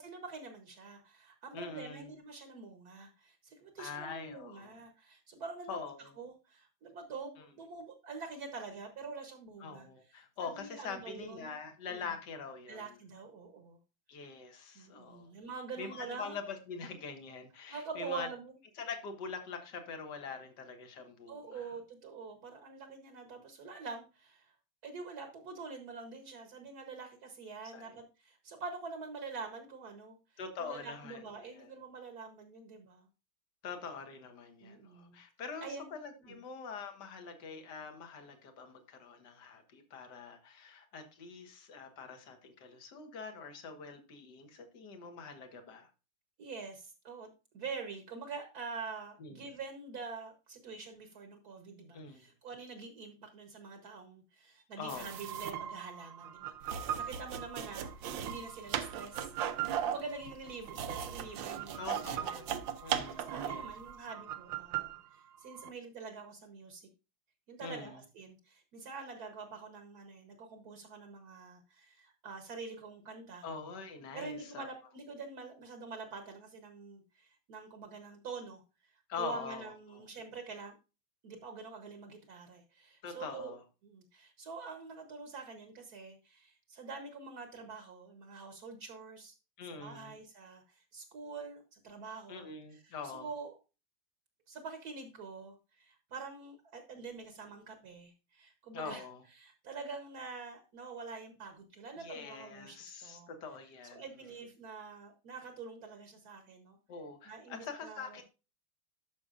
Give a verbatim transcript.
Kasi lumaki naman siya. Ang problema hindi Mm. naman siya namunga. Sabi ko, "Ba't di siya Ay, oo. namumunga?" So, parang nalungkot Oo. ako, "Ano ba 'to?" Mm. Tumubo ang laki niya talaga pero wala siyang bunga. Oo. Oh, Sabi kasi nila ano daw sabi yun nila mm, lalaki raw lalaki yun. daw, oo. Yes, Mm, oo. may mga May gano'n mga pala. lumalabas din na ganyan. May Nakakatuwa mga naman. minsan nagbubulaklak siya pero wala rin talaga siyang bunga. Oo, totoo. Parang ang laki niya na tapos wala lang. Eh, di wala, puputulin mo lang din siya. Sabi nga lalaki kasi yan Sayang. dapat so, paano ko naman malalaman kung ano, kung Totoo lalaki o naman babae, hindi ko 'yan. naman malalaman yun, 'di ba? Totoo rin naman 'yan, oo. Mm. Pero sa Ayan palagay hmm. mo, ah, mahalaga'y ah, mahalaga ba magkaroon ng hobby para at least, ah, para sa ating kalusugan or sa well-being, sa tingin mo mahalaga ba? Yes, oo, very. Kumbaga, ah, Mm. given the situation before nung COVID, 'di ba, Hmm. kung ano yung naging impact nun sa mga taong naging Oo. hobby nila yung paghahalaman, 'di ba? Nakita mo naman na hindi na sila na-stress. Kumbaga naging relieve stress reliever nila yung hobby Oo. nila. Sa'kin naman yung hobby ko, ah, since mahilig talaga ako sa music, yun talaga as Mm. in. Minsan nga naggagawa pa ako ng ano, eh, nagko-compose ako ng mga, ah, sarili kong kanta. Oy, Pero hindi ko nice, malap oo. hindi ko din mala masyadong malapatan kasi ng ng kumbaga ng tono. Gawa nga Oo, ng oo. siyempre kaila hindi pa ako gano'n kagaling mag-gitara, eh. So Totoo. mm, so ang nakatulong sa'kin yun kasi sa dami kong mga trabaho, mga household chores, sa Mm. bahay, sa school, sa trabaho. Mm, oo. So, sa pakikinig ko parang at and then may kasamang kape, kumbaga Oo. talagang na nawawala yung pagod ko lalo 'pag mga worship Yes, song. totoo So, 'yan, I mm. believe na nakakatulong talaga siya sa'kin 'no, Oo, na at imbes saka na sa'kin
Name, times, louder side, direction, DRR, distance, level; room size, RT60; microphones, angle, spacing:
voice 1, 0.0-5.8 6.2-11.6 11.9-12.1 12.7-13.8 14.2-14.3 14.7-16.4 17.7-18.5 21.3-24.5 24.8-33.1 34.6-35.2 35.6-35.9 36.2-36.4 46.4-47.3 47.5-59.3 59.6-66.9 67.5-73.5 74.1-78.9 79.2-80.7 81.2-83.5 83.8-89.3 89.7-92.4 92.7-93.5 94.5-99.0 99.4-103.3 103.9-106.8 107.3-108.2, right 4 dB, 55° right, 5 dB, 1.5 m, -46 dB
voice 2, 1.5-2.1 3.8-4.8 5.7-6.1 7.4-7.5 9.6-13.0 14.1-15.3 15.8-18.3 18.8-21.7 27.6-28.0 30.4-31.7 33.6-45.9 49.2-49.4 51.9-52.3 54.8-55.1 61.8-62.5 62.8-63.7 67.6-68.0 73.4-74.7 79.1-80.1 83.0-83.6 89.6-90.2 92.3-93.3 98.7-99.2 102.0-104.0 106.9-108.2, left 5 dB, 55° left, 6 dB, 1.9 m, -44 dB
sound 1, 54.9-65.7, right 11 dB, 85° right, 1.6 m, -43 dB
sound 2, 56.6-63.7, right 8 dB, 70° right, 1.4 m, -37 dB
12.0 x 6.2 x 2.5 m, 0.31 s
omnidirectional pair, 2.3 m